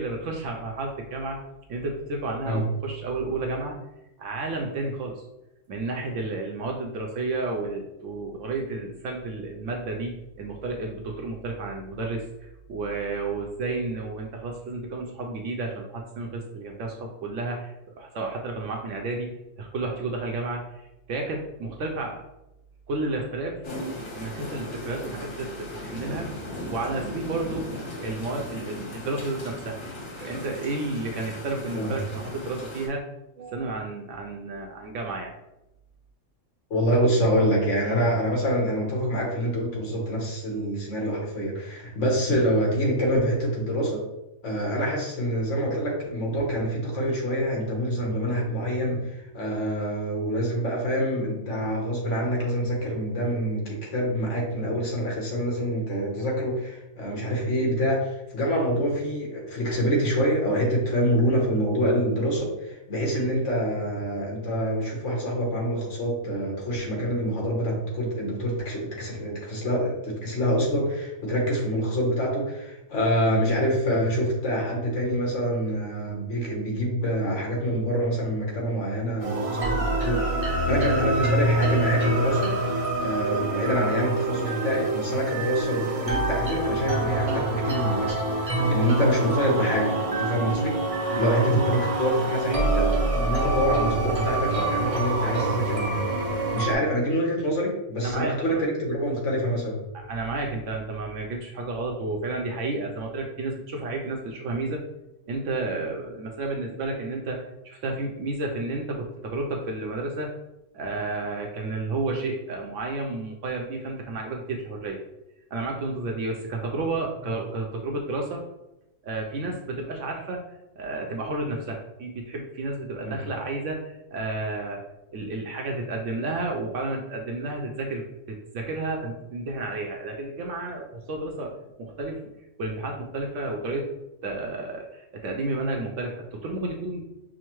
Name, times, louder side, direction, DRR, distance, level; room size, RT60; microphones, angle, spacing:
voice 1, 0.0-1.4 1.7-3.7 4.2-5.2 5.7-19.3 19.6-22.2 22.9-23.6 23.9-26.3 26.7-27.7 28.0-29.8 30.2-33.0 33.4-35.3 91.1-91.3 95.3-95.4 98.0-98.6 99.9-104.8 105.3-110.3 110.7-115.0 115.5-118.4 119.0-120.4 120.7-124.8 125.1-131.5 131.8-132.2 132.6-133.9 134.2-137.0, right 2 dB, 70° right, 1 dB, 0.8 m, -31 dB
sound 1, 23.6-32.9, left 1 dB, 80° left, 1.5 m, -37 dB
voice 2, 36.7-44.0 44.4-82.5 83.0-90.8 91.2-99.8 123.0-123.2, equal, 60° left, -2 dB, 1.3 m, -26 dB
sound 2, 79.2-96.7, right 2 dB, 50° right, 0.4 m, -26 dB
6.1 x 2.1 x 3.0 m, 0.91 s
omnidirectional pair, 1.5 m